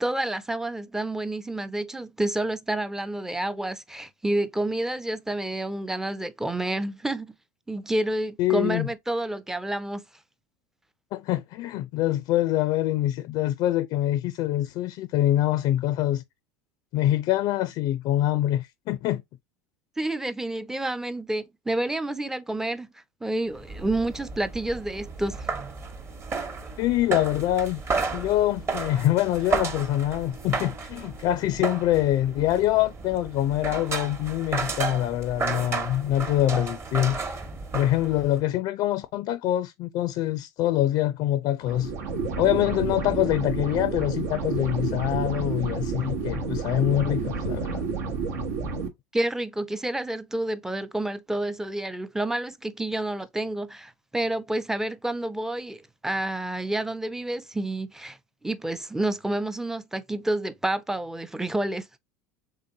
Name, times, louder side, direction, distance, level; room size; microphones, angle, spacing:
voice 1, 0.0-7.3 7.7-10.0 20.0-22.9 23.2-25.5 49.1-58.2 58.4-61.9, right 1 dB, 5° right, 0.4 m, -29 dB
voice 2, 8.4-8.9 11.1-16.2 16.9-19.2 26.8-27.8 28.1-37.2 37.7-41.9 42.4-47.8, left 13 dB, 55° left, 0.4 m, -25 dB
sound 1, 23.5-38.4, right 4 dB, 30° right, 1.0 m, -33 dB
sound 2, 41.6-48.9, right 4 dB, 80° right, 1.0 m, -30 dB
3.8 x 3.3 x 2.7 m
hypercardioid pair, 95°, 9 cm